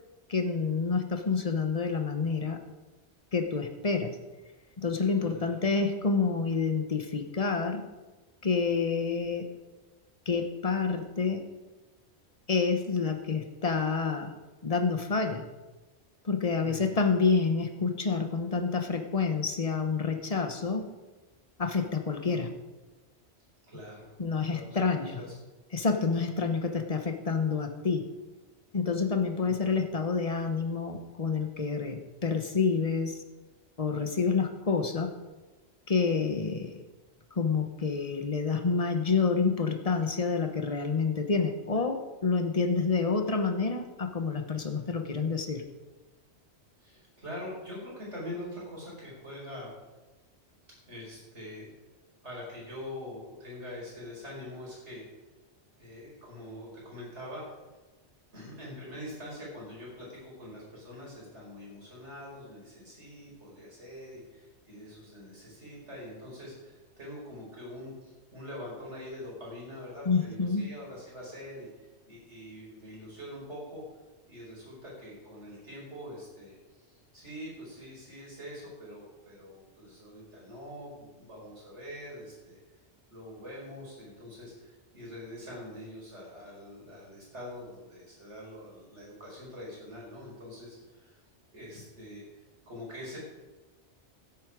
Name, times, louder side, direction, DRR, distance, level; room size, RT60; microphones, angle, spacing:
voice 1, 0.3-2.6 3.3-4.1 4.8-7.8 8.4-9.5 10.3-11.4 12.5-14.3 14.6-15.4 16.2-20.8 21.6-22.5 24.2-25.2 25.7-28.1 28.7-33.2 33.8-35.1 35.9-36.8 37.4-45.6 70.1-70.7, left 4 dB, 35° left, 6 dB, 1.1 m, -28 dB
voice 2, 16.6-17.0 23.7-24.1 24.4-25.3 29.4-29.6 46.8-49.8 50.9-51.7 52.2-55.0 55.8-57.4 58.3-73.8 74.3-82.6 83.1-91.2 91.5-92.2 92.7-93.2, left 1 dB, 90° right, -4 dB, 5.4 m, -44 dB
15.5 x 8.4 x 4.9 m, 1.2 s
omnidirectional pair, 1.1 m